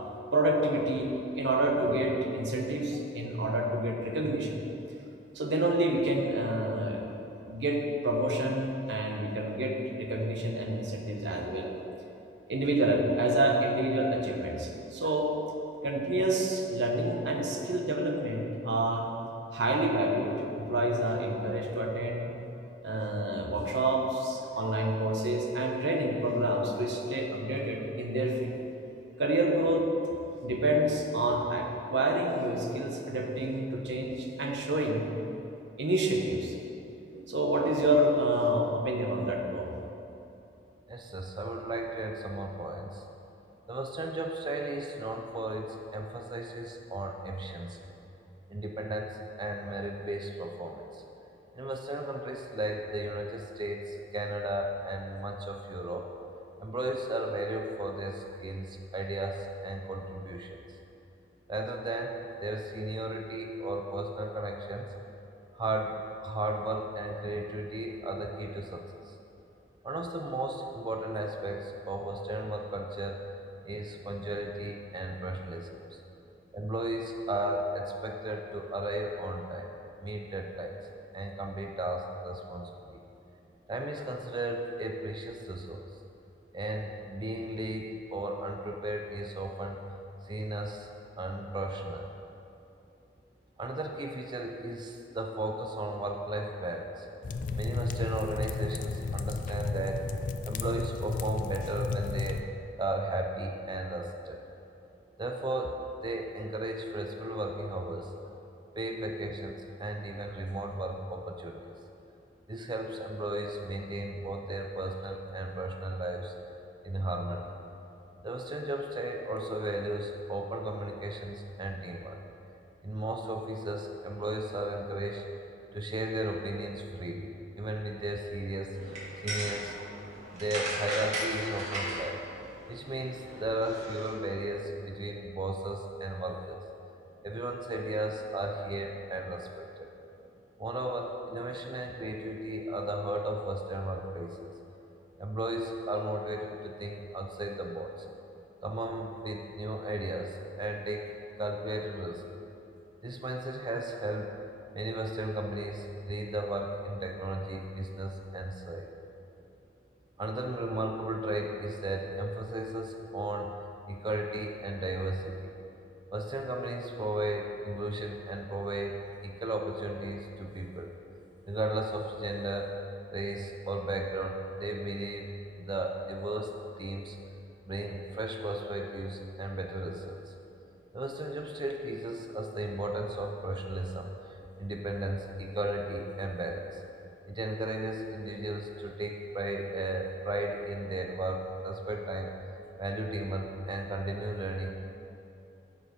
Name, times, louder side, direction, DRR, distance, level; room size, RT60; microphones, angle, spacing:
voice 1, 0.3-4.5 5.3-7.0 7.4-11.7 12.5-15.3 15.8-19.1 19.5-22.3 22.8-28.5 29.2-29.9 30.4-35.1 35.8-36.6 37.1-39.7, right 1 dB, 85° right, 1 dB, 1.1 m, -28 dB
voice 2, 40.9-43.0 43.7-47.8 48.5-51.0 51.5-56.1 56.6-60.6 61.5-62.1 62.4-64.9 65.5-69.1 69.8-73.2 73.6-76.0 76.5-79.7 80.0-80.7 81.1-83.0 83.7-85.8 86.5-89.8 90.2-90.9 91.2-92.1 93.6-97.1 97.6-100.0 100.4-102.4 102.8-104.4 105.2-108.1 108.7-111.6 112.5-116.3 116.8-117.5 118.2-122.2 122.8-125.3 125.7-127.3 127.6-129.8 130.3-132.2 132.7-136.6 137.2-139.9 140.6-144.5 145.2-147.9 148.6-151.1 151.4-152.2 153.0-154.3 154.7-158.9 160.2-163.5 163.9-165.5 166.1-169.0 169.2-170.9 171.5-172.7 173.1-175.3 175.6-177.2 177.7-180.3 180.9-186.8 187.3-192.3 192.8-194.7, right 1 dB, 25° right, 3 dB, 0.5 m, -35 dB
sound 1, 97.2-102.4, left 4 dB, 50° left, 0.4 m, -33 dB
sound 2, 128.7-134.1, right 1 dB, 40° right, 2.1 m, -37 dB
11.5 x 4.4 x 5.2 m, 2.8 s
head